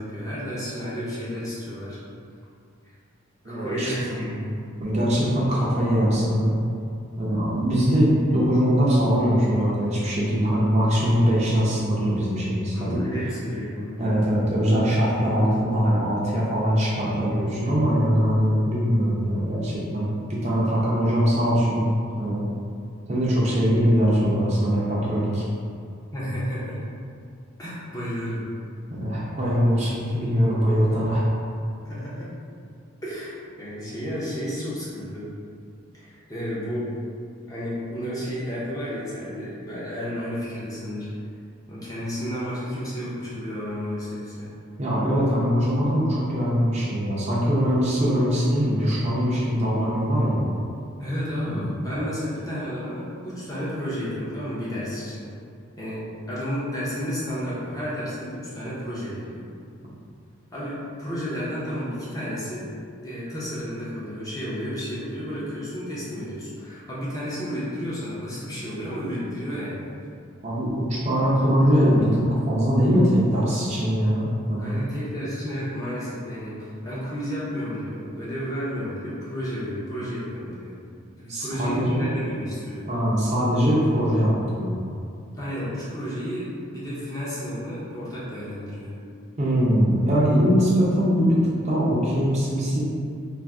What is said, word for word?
Neredeyse öyle bir şey de istiyorlar. O işte gerçekten kafayı yersin. Hani bizde dokuz onlar sağlanıyormuş bu arada hiçbir şekilde. Hani maksimum beşten sınırlı bizim şeyimiz hani. Net mi diyor? Evet, evet, özel şartlar altında hani altıya falan çıkartabiliyorsun ama yani hani bilmiyorum ya gerçekten. Bir tane Takan hocam sağ olsun. e, Senin de çok sevdiğin bir ders oldu aslında mekatronik. Bayılırım. Bayağı olsun. Bilmiyorum bayıldığını. Yani şey ya şey çok sıkıntı. Ee, bu hani bunların şey derdi var ya sen de benle aynı fikirdesindir. Kendisinden başka kimse yokmuş gibi davranma meselesi. Ya evet hani hocama da bu çok iğrendiğim bir şey ya. Sanki öğrencisi öğrencisi değil de düşmanıymış gibi davranıyorlar ya. Evet abi bak ben mesela bir tane adama üç tane proje yapıyorum tamam mı bir ders için. Yani adamın dersinde standart bu. Her derste üç tane proje yapılıyor. Abi projelerden tamam iki tanesi e, tasarımda kalıyor, şey oluyor, bir şey oluyor. Bırakıyorsun, teslim ediyorsun. Abi bir tanesini ürettiriyor sana. Basit bir şey oluyor ama ürettiriyor yani. Abi üç tane proje bir tık fazla değil mi tek ders için ya? Hani Aynen tek ders için evet maalesef yani ben quiz yapmıyorum diyor. Ödev vermiyorum diyor. Proje veriyor. Proje yapıyorum diyor. Projeyi sadece güncellememi istiyor. ha, sadece proje yaptırıyor. Aynen üç projeyi bir de final sınavını ortak değerlendiriyor. Hmm, yani yine nispeten bu bir tık daha okeyimsimsi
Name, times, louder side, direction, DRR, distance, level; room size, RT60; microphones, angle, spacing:
voice 1, 0.0-2.0 3.4-4.5 12.7-13.9 26.1-26.8 27.6-28.5 30.8-31.1 31.8-32.3 33.0-33.3 33.6-35.3 35.9-36.9 37.5-41.1 41.7-44.5 51.0-55.3 55.8-59.4 60.5-62.6 63.0-70.1 74.6-80.8 81.2-82.9 85.3-89.0, equal, 15° left, -9 dB, 0.6 m, -32 dB
voice 2, 3.4-4.2 4.8-6.5 7.2-13.0 14.0-20.1 20.4-21.9 22.2-22.5 23.1-25.4 28.9-31.2 44.8-50.4 51.5-51.7 70.4-74.8 81.3-82.1 82.9-84.3 84.6-84.8 89.4-91.4 91.6-92.8, equal, 35° right, -7 dB, 0.5 m, -22 dB
2.5 x 2.5 x 3.4 m, 2.4 s
head